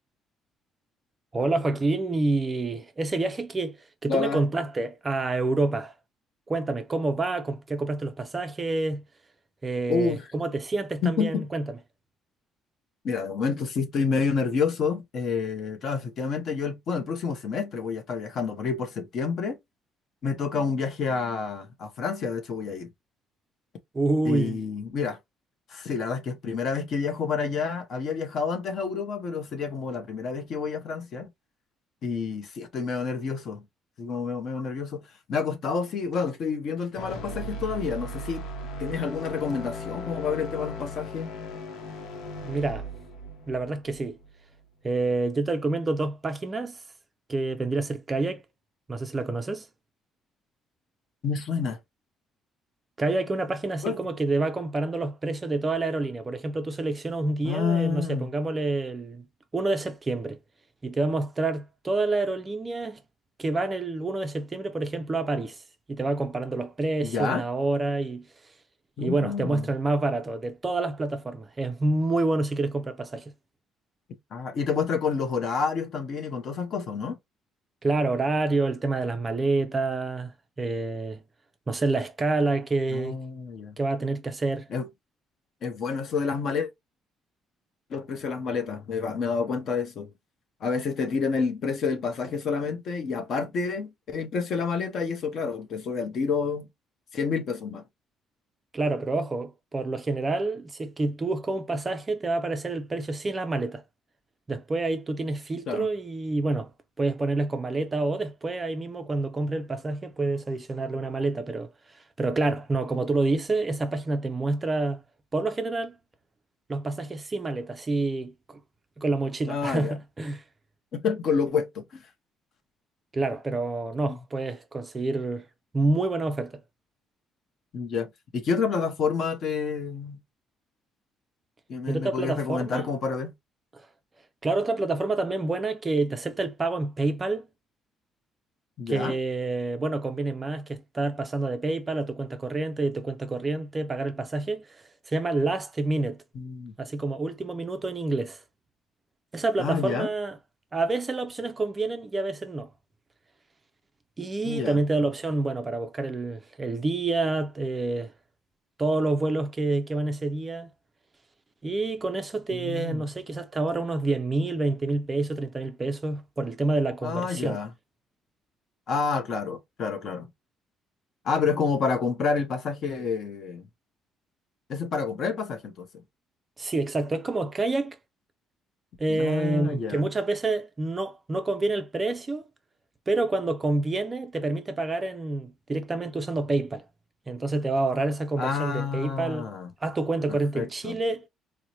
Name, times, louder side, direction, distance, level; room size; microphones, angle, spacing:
voice 1, 1.3-5.9 6.5-9.0 9.6-11.8 23.9-24.6 42.4-42.9 43.5-44.2 44.8-46.8 47.3-48.4 48.9-49.7 53.0-59.3 59.5-60.4 60.8-63.0 63.4-65.6 65.9-68.3 69.0-73.3 77.8-81.2 81.7-83.2 83.8-84.7 98.7-103.8 104.5-106.7 107.0-115.0 115.3-116.0 116.7-118.6 119.0-120.4 123.1-125.5 125.7-126.6 131.9-132.9 133.7-133.9 134.4-137.5 138.9-146.2 146.8-148.4 149.3-150.4 150.7-152.7 154.2-158.1 158.8-160.7 161.6-167.6 176.6-178.0 179.0-182.5 183.1-186.9 187.3-189.5 189.8-191.3, right 2 dB, 20° right, 0.4 m, -28 dB
voice 2, 4.1-4.4 9.9-10.2 11.0-11.5 13.0-19.6 20.2-22.9 24.2-25.2 25.7-31.3 32.0-33.6 34.0-35.0 35.3-38.4 38.8-41.3 51.2-51.8 53.8-54.0 57.4-58.3 67.0-67.4 69.0-69.6 74.3-77.2 82.9-83.7 84.7-84.9 85.6-86.7 87.9-90.1 90.6-96.7 97.1-97.8 105.7-105.9 119.5-120.0 120.9-122.0 124.0-124.2 127.7-130.2 131.7-133.3 138.8-139.2 146.3-146.7 149.6-150.1 154.4-154.8 162.5-163.0 167.0-167.7 168.9-170.3 171.2-173.7 174.7-175.9 179.1-180.0 188.4-189.7 190.3-191.0, left 5 dB, 45° left, 0.8 m, -29 dB
sound 1, 36.9-45.1, left 1 dB, 85° left, 0.8 m, -38 dB
4.5 x 2.1 x 2.7 m
cardioid pair, 165°, 0 cm